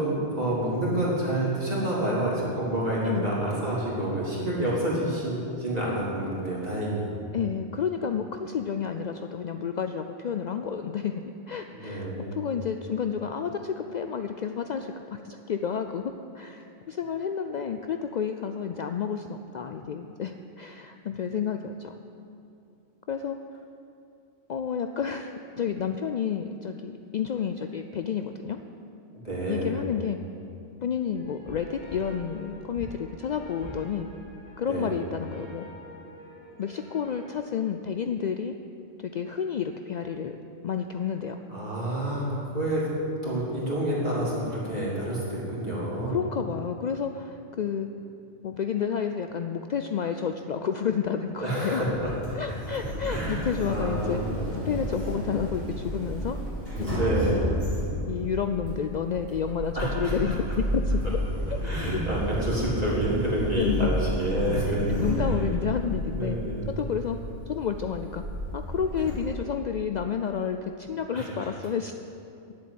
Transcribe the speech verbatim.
어 먹는 건 잘 드셨나 봐요. 아직 꼭 먹어야 된다 말씀하시고 뭐 식욕이 없어지시지는 않았네요, 다행히. 예. 그러니까 뭐 큰 질병이 아니라 저도 그냥 물갈이라고 표현을 한 건데 네. 아프고 인제 중간중간 "아 화장실 급해." 막 이렇게 해서 화장실 급하게 찾기도 하고 고생을 했는데 그래도 거기 가서 인제 '안 먹을 수는 없다.' 이게 이제 남편의 생각이었죠. 그래서 어 약간 저기 남편이 저기 인종이 저기 백인이거든요. 얘기를 네. 하는 게 본인이 뭐 레딧 이런 커뮤니티를 이렇게 찾아보더니 그런 말이 네. 있다는 거예요. 뭐 멕시코를 찾은 백인들이 되게 흔히 이렇게 배앓이를 많이 겪는대요. 아 그거에 또 인종에 따라서 그렇게 다를 수도 있군요. 그런가 봐요. 그래서 그 뭐 백인들 사이에서 약간 목테주마의 저주라고 부른다는 거예요. 목테주마가 인제 아. 스페인에 정복을 당하고 이렇게 죽으면서 네. "이 유럽 놈들 너네에게 영원한 저주를 내리겠다." 이래 가지고 약간 주술적인 흐름이 당시에 농담으로 인제 하는 얘긴데 네. 저도 그래서 저도 멀쩡하니까 "아 그러게 니네 조상들이 남의 나라를 그 침략을 하지 말았어야지."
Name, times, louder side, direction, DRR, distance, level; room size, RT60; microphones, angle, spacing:
voice 1, 0.0-7.1 11.7-12.3 29.2-29.7 34.7-34.9 41.5-42.8 43.2-46.2 51.4-54.7 56.8-57.5 59.7-60.4 61.6-65.0 66.1-66.6 71.1-71.5, right 1 dB, 35° right, -6 dB, 3.4 m, -28 dB
voice 2, 7.3-21.9 23.1-23.4 24.5-25.3 25.6-28.6 29.5-30.2 30.8-34.1 34.6-35.7 36.6-38.6 39.0-40.4 40.6-41.4 46.1-47.9 48.4-51.8 52.3-54.2 54.6-56.4 56.8-57.6 58.1-61.2 63.5-63.9 64.7-66.4 66.7-67.2 67.5-68.2 68.5-71.9, left 7 dB, 75° left, 7 dB, 0.4 m, -30 dB
sound 1, 31.1-37.4, equal, 35° left, 2.8 m, -46 dB
Sliding door, 51.9-69.3, equal, 50° right, 3.6 m, -32 dB
10.5 x 7.8 x 8.7 m, 2.6 s
omnidirectional pair, 1.3 m